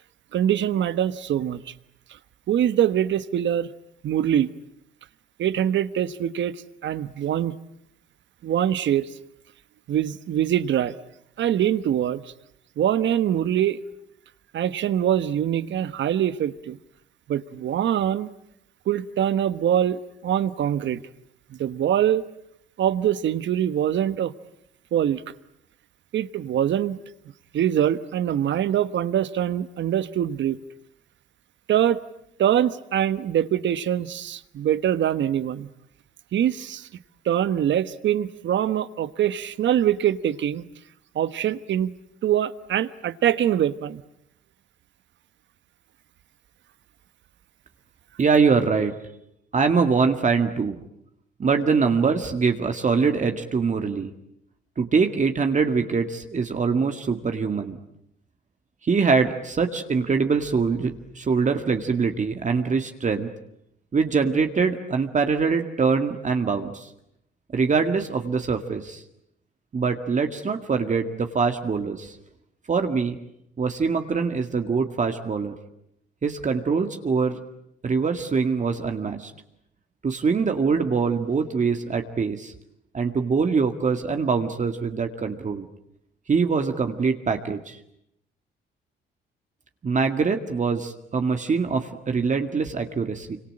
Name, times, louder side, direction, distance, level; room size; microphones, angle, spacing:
voice 1, 0.3-1.7 2.5-3.7 4.0-4.5 5.4-6.5 6.8-7.6 8.4-9.1 9.9-11.0 11.4-12.2 12.8-13.8 14.5-16.8 17.3-18.3 18.9-21.0 21.5-22.2 22.8-24.3 24.9-25.2 26.1-27.0 27.5-30.6 31.7-32.0 32.4-35.7 36.3-36.9 37.2-40.6 41.1-41.9 42.2-44.0, right 10 dB, 70° right, 1.2 m, -23 dB
voice 2, 48.2-48.9 49.5-50.8 51.4-54.1 54.8-57.8 58.8-63.3 63.9-66.9 67.5-69.0 69.7-72.2 72.7-73.2 73.6-75.5 76.2-77.4 77.8-79.3 80.0-82.5 82.9-85.7 86.3-87.8 89.8-93.4, right 5 dB, 40° right, 2.0 m, -23 dB
26.5 x 25.0 x 8.7 m
cardioid pair, 90°, 20 cm